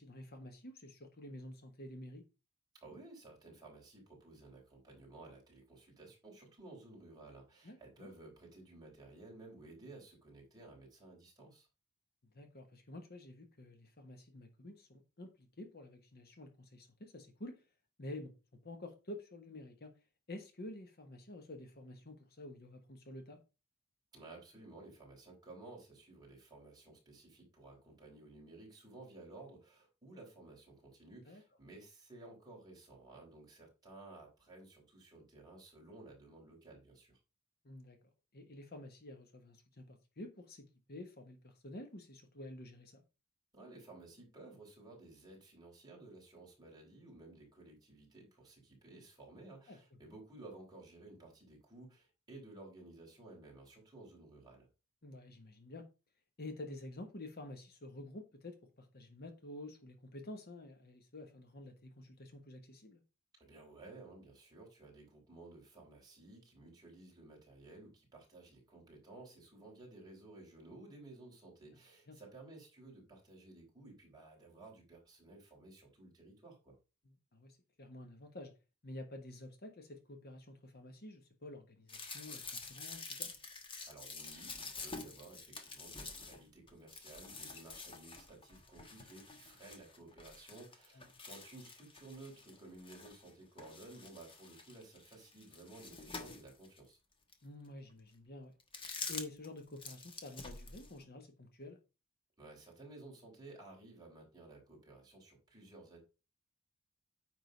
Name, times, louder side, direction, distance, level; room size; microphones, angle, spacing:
voice 1, 0.0-2.2 7.6-8.1 12.3-17.7 18.0-18.3 18.6-19.9 20.3-23.4 31.3-31.4 37.6-38.0 38.3-43.0 49.7-49.8 55.0-55.8 56.4-63.0 72.1-72.2 77.0-78.5 78.8-83.3 90.9-91.1 97.4-98.5 99.1-101.8, left 1 dB, 45° left, 1.2 m, -50 dB
voice 2, 2.7-11.7 24.1-37.2 43.5-54.7 63.3-76.8 83.9-97.0 102.4-106.0, right 2 dB, 20° right, 3.8 m, -55 dB
sound 1, 81.9-93.3 93.6-96.8 97.3-97.4 98.6-99.5 99.8-101.0, left 4 dB, 25° left, 1.2 m, -48 dB
9.4 x 3.8 x 5.1 m
head